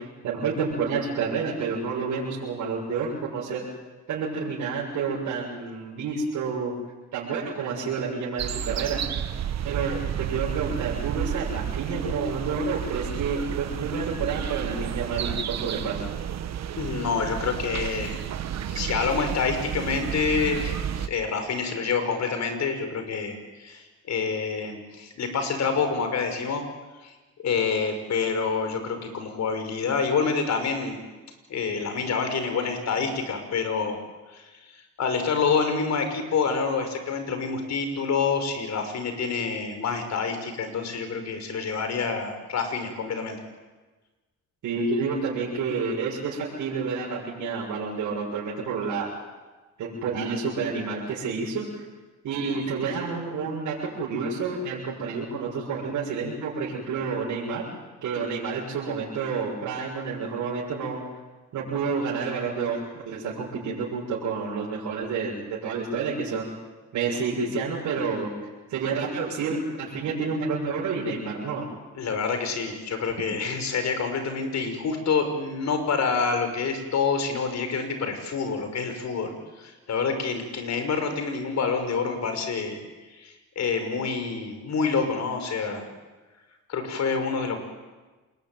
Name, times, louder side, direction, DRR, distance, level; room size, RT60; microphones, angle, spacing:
voice 1, 0.0-3.6 4.1-6.7 7.1-9.0 9.6-16.0 44.6-49.1 49.8-51.8 52.2-57.6 58.0-61.0 61.5-66.5 66.9-68.3 68.7-71.6, right 5 dB, 75° right, -5 dB, 6.9 m, -29 dB
sound 1, 8.4-21.1, right 9 dB, 60° right, 1.4 m, -31 dB
voice 2, 16.8-18.2 18.7-26.6 27.0-27.1 27.4-31.0 31.5-34.0 34.3-34.5 35.0-43.4 72.0-82.8 83.2-85.9 86.7-87.6, left 5 dB, 60° left, 7 dB, 5.6 m, -27 dB
28.0 x 21.5 x 9.3 m, 1.3 s
cardioid pair, 90°, 30 cm